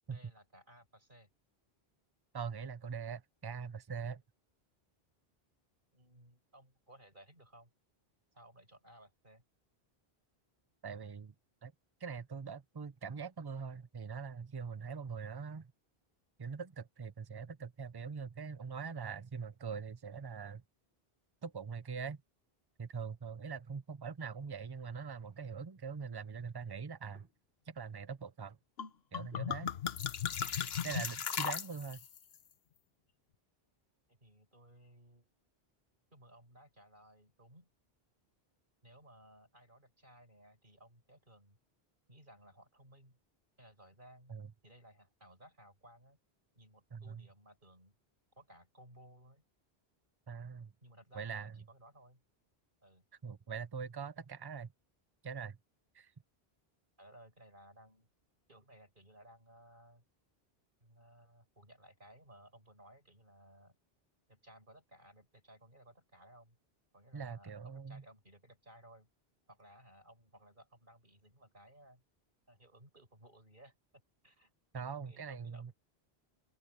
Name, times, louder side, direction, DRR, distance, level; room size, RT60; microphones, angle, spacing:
voice 1, 0.1-1.3 5.9-7.7 8.3-9.4 34.1-35.3 36.1-37.7 38.8-41.6 42.1-43.2 43.6-44.4 44.6-46.2 46.5-47.9 48.4-49.4 50.8-52.2 52.8-53.1 57.0-58.1 58.5-60.0 60.8-63.8 64.3-66.6 66.9-69.1 69.5-72.0 72.5-74.5 74.8-75.7, right 1 dB, 50° right, 6.3 m, -60 dB
voice 2, 2.3-4.2 10.8-11.3 11.6-11.7 12.0-15.7 16.4-20.6 21.4-22.2 22.8-27.3 27.7-28.6 29.1-29.7 30.8-32.0 44.3-44.5 46.9-47.3 50.3-50.7 51.1-51.6 53.2-54.7 55.2-55.6 55.9-56.1 67.1-68.0 74.7-75.7, right 6 dB, 30° right, 0.6 m, -42 dB
sound 1, 28.8-28.9 29.1-32.2, left 8 dB, 75° left, 1.1 m, -37 dB
open air
omnidirectional pair, 1.0 m